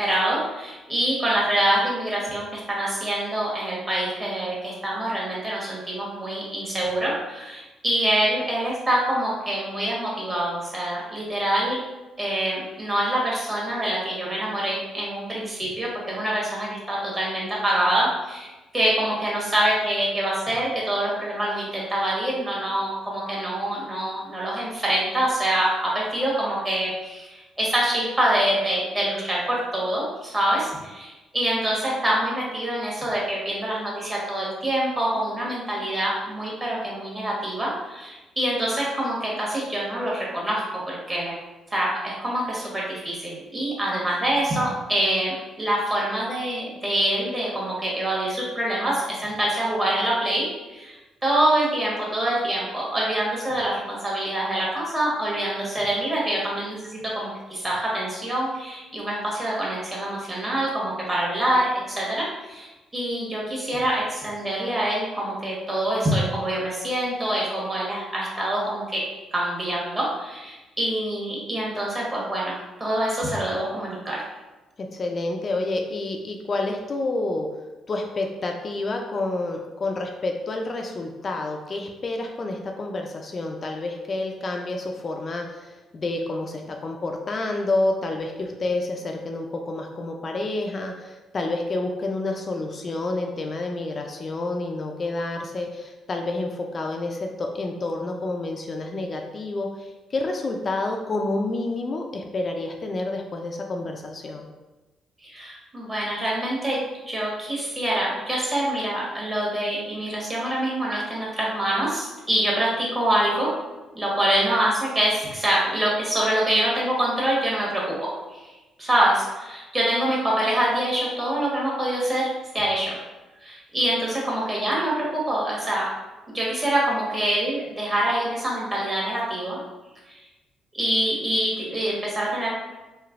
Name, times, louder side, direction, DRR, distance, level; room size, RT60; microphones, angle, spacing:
voice 1, 0.0-11.8 12.2-41.4 41.7-69.0 69.3-74.2 105.2-106.8 107.1-113.5 113.9-118.5 118.8-123.0 123.4-125.9 126.3-129.6 130.1-130.2 130.7-132.5, right 1 dB, 25° right, -5 dB, 1.2 m, -25 dB
voice 2, 74.8-77.5 77.9-104.5, left 2 dB, 40° left, 2 dB, 0.3 m, -29 dB
3.1 x 2.7 x 2.4 m, 1.1 s
cardioid pair, 90°, 0 cm